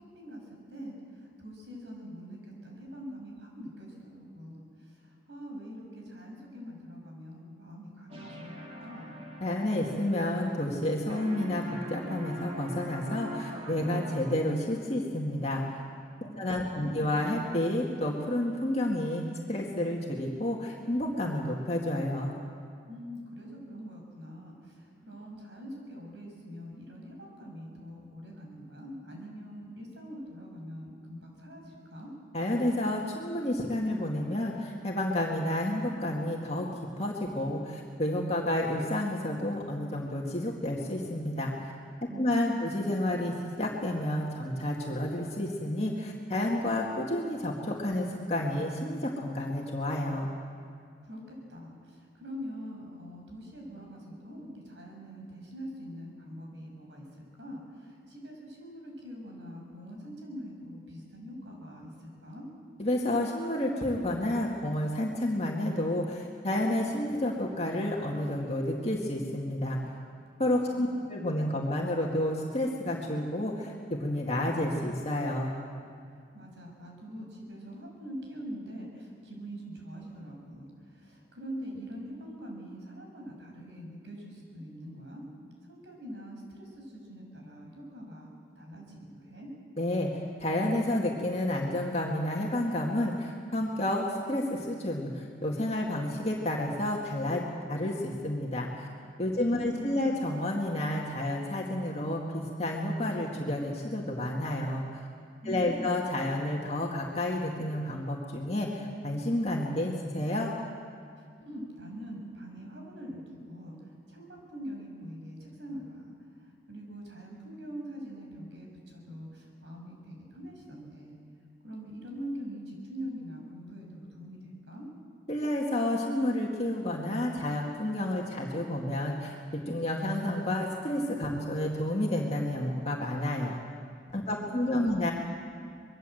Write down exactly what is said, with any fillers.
캠핑 갔을 때 도시에서는 못 느꼈던 해방감이 확 느껴지더라고요. 아, 왜 이렇게 자연 속에만 들어가면 마음이 가벼워질까? 자연에 있으면 도시의 소음이나 복잡함에서 벗어나서 뇌가 제대로 쉴 수 있습니다. 신선한 공기와 햇빛, 또 푸른 풍경이 스트레스를 줄이고 행복감을 높여줘요. 음, 그래서 그런 거였구나. 그럼 자연 속에 오래 있으면 이런 해방감이 더 오래 가는 거야? 아니면 일상으로 돌아가면 금방 사라질까? 자연에서 충분히 시간을 보내면 해방감이나 행복감이 더 깊어지고 그 효과가 일상에서도 어느 정도 지속될 수 있습니다. 하지만 도시 생활이 시작되면 점차 줄어들 수 있으니 자연과 꾸준히 접촉하는 습관이 심리적 건강에 좋아요. 그렇겠다. 그러면 어 도시에 돌아가서도 이렇게 자연을 대신할 수 있는 방법이 뭐가 있을까? 집에서 식물을 키우거나 공원 산책 말고 비슷한 효과가 있을까? 집에서 식물을 키우거나 공원 산책만 해도 자연의 심리적 효과를 어느 정도 느낄 수 있습니다. 초록 식물을 보는 것만으로도 스트레스가 줄고 기분이 나아질 수 있어요. 맞아. 나도 집에서 화분을 키우는데 기분이 좀 좋아지더라고. 그런데 이런 해방감이 사람마다 다르게 느껴질 수도 있는 거야? 성격이나 스트레스 수준에 따라 효과가 달라지기도 해? 네, 자연에서 느끼는 안정감이나 해방감은 성격, 스트레스 수준, 또 생활 방식에 따라서 달라, 다를 수 있습니다. 요즘은 실내 정원이나 자연 사진으로 비슷한 효과를 주려는 시도도 많아요. 실내에서 자연을 더 가까이 느끼는 방법 중에 관심 가는 게 있으세요? 음, 나는 방에 화분을 두고 창밖 풍경이 보이게 책상을 놔. 그리고 자연 풍경 사진을 벽에 붙여도 마음이 되게 편해지던데. 그럼 이런 환경이 집중력이나 공부에도 도움이 될까? 실내에서 식물을 키우거나 자연 풍경을 자주 보면 집중력 향상과 스트레스 감소에 도움이 된다는 연구가 많아요. 창밖 풍경이나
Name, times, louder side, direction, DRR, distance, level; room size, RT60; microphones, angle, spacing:
voice 1, 0.0-9.1 16.2-17.1 22.9-32.1 42.1-42.7 51.0-57.1 57.4-62.5 70.6-71.1 76.3-85.3 85.6-89.5 99.4-100.2 105.4-105.9 111.4-116.1 116.4-121.2 121.6-124.9 134.3-135.1, equal, 90° right, 0 dB, 6.5 m, -44 dB
sound 1, 8.1-10.8 11.1-14.7, equal, 35° right, 2.4 m, -42 dB
voice 2, 9.4-15.8 16.2-22.4 32.3-36.7 37.0-41.7 42.2-50.3 62.8-69.8 70.4-75.6 89.8-90.1 90.4-97.4 97.7-98.9 99.2-105.0 105.5-110.5 125.3-133.6 134.1-135.1, left 1 dB, 35° left, -2 dB, 2.1 m, -30 dB
25.0 x 21.5 x 7.9 m, 2.2 s
head